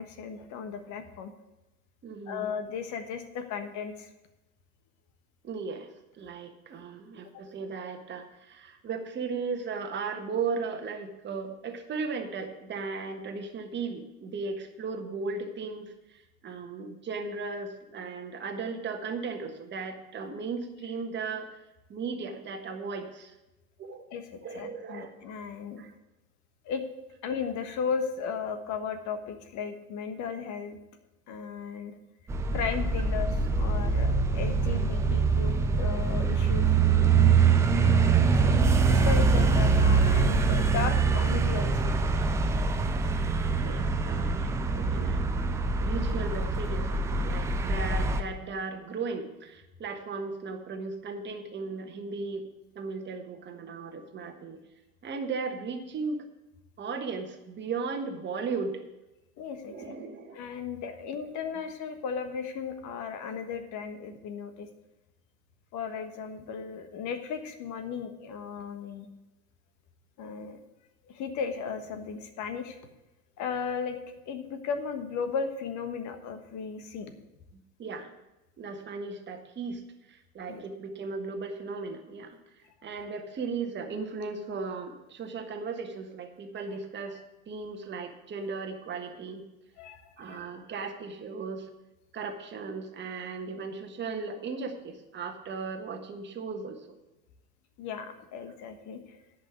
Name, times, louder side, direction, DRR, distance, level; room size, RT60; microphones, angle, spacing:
voice 1, 0.0-1.3 2.3-4.1 24.1-25.8 26.6-26.8 27.2-30.8 31.3-32.0 32.5-36.8 37.8-41.9 59.4-60.0 60.3-64.7 65.7-69.1 70.2-70.6 71.0-72.8 73.4-74.0 74.2-77.1 80.5-80.6 89.8-90.5 97.8-99.2, left 6 dB, 40° left, 8 dB, 1.4 m, -35 dB
voice 2, 2.0-2.4 5.4-5.9 6.2-21.6 21.9-23.3 23.8-24.1 24.4-25.1 25.8-25.9 43.6-54.6 55.0-56.3 56.8-58.8 59.7-60.4 77.5-78.1 78.6-79.8 80.1-82.4 82.8-87.2 87.5-89.4 90.2-91.7 92.1-97.0, right 4 dB, 25° right, 4 dB, 1.4 m, -36 dB
sound 1, 32.3-48.2, right 4 dB, 5° right, 0.3 m, -24 dB
10.5 x 5.7 x 8.1 m, 1.0 s
hypercardioid pair, 90°, 44 cm